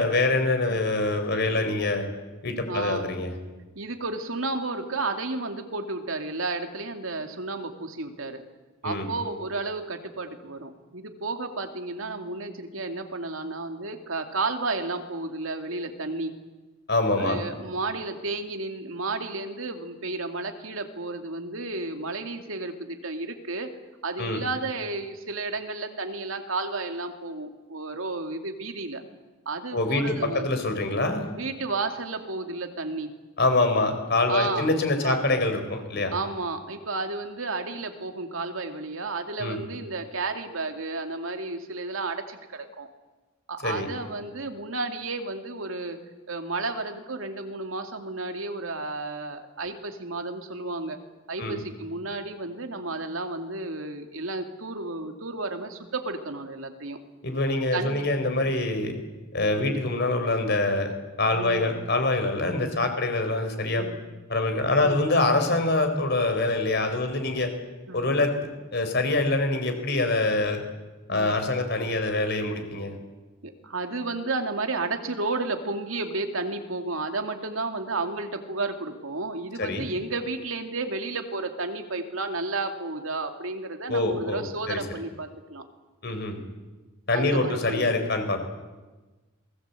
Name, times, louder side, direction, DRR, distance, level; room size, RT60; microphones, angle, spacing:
voice 1, 0.0-2.1 2.4-3.3 8.8-9.1 16.9-17.4 24.2-24.4 29.7-31.3 33.4-36.1 39.4-39.6 43.6-43.9 51.4-51.6 57.2-58.9 59.3-60.9 61.2-63.9 64.3-67.5 67.9-68.3 68.7-70.6 71.1-73.0 79.6-79.9 83.9-84.8 86.0-86.4 87.1-88.5, left 2 dB, 55° left, 6 dB, 4.4 m, -25 dB
voice 2, 2.7-3.1 3.7-8.4 8.8-16.3 17.2-23.7 24.0-29.0 29.5-30.5 31.3-33.1 34.3-34.7 35.0-35.2 36.1-42.9 43.5-46.0 46.3-51.0 51.3-57.0 57.7-58.1 59.5-59.8 61.3-61.7 62.5-62.7 63.8-64.0 64.8-65.0 67.9-68.0 71.1-71.3 73.4-85.6 87.1-87.9, right 3 dB, 85° right, 5 dB, 2.6 m, -32 dB
27.5 x 20.0 x 8.4 m, 1.2 s
head